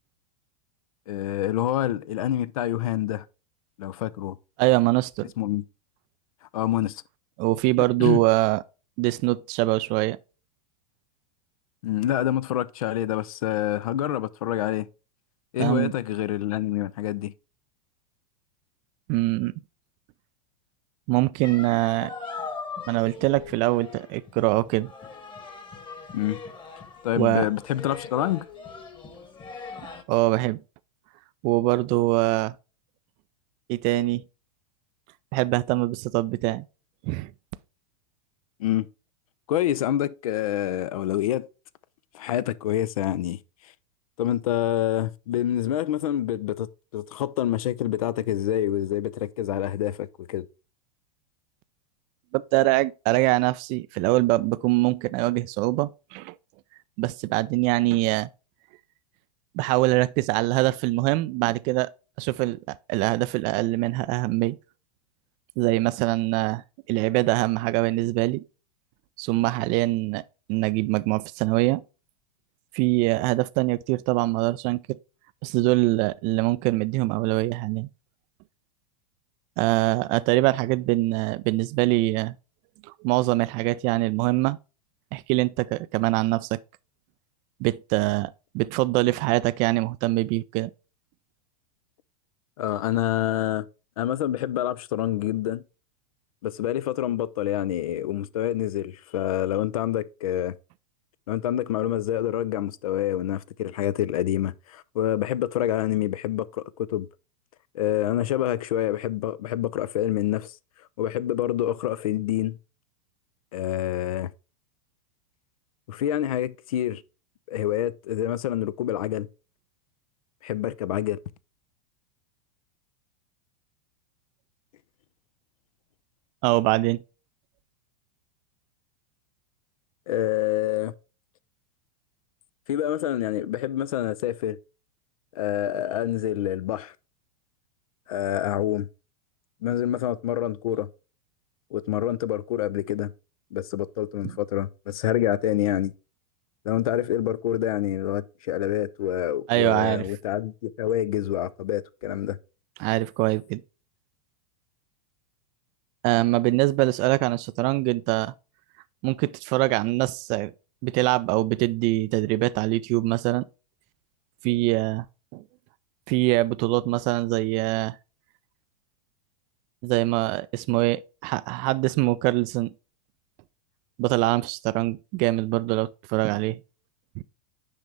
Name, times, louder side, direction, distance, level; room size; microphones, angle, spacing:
voice 1, 1.1-3.2 3.8-4.4 5.4-5.6 6.5-7.0 8.0-8.2 11.8-14.9 15.5-17.3 26.1-26.4 27.0-28.4 38.6-38.9 39.5-41.5 42.1-43.4 44.2-50.4 92.6-93.7 94.0-95.6 96.4-100.5 101.3-107.1 107.7-110.5 111.0-112.6 113.5-114.3 115.9-117.0 117.5-119.3 120.4-121.2 130.1-130.9 132.7-134.6 135.4-136.9 138.1-138.9 139.6-140.9 141.7-143.1 143.5-145.9 146.6-152.4, left 12 dB, 60° left, 0.5 m, -27 dB
voice 2, 4.6-5.3 7.4-8.6 9.0-10.2 15.6-15.9 19.1-19.5 21.1-22.1 22.9-24.9 27.2-27.5 30.1-30.6 31.4-32.5 33.7-34.2 35.3-36.6 37.0-37.3 52.3-56.3 57.0-58.3 59.5-61.9 62.2-62.6 62.9-64.6 65.6-66.6 66.9-68.4 69.2-70.2 70.5-71.8 72.7-75.0 75.4-77.9 79.6-82.3 83.0-84.6 85.1-86.6 87.6-90.7 126.4-127.0 149.5-150.1 152.8-153.6 156.0-158.3 159.0-160.5 160.8-163.4 164.4-165.0 165.3-165.4 166.1-168.0 169.8-172.7 174.0-176.6 177.2-177.3, right 19 dB, 35° right, 0.4 m, -23 dB
sound 1, 21.4-30.0, left 4 dB, 25° left, 1.4 m, -40 dB
9.8 x 3.5 x 3.3 m
figure-of-eight pair, 95°, 21 cm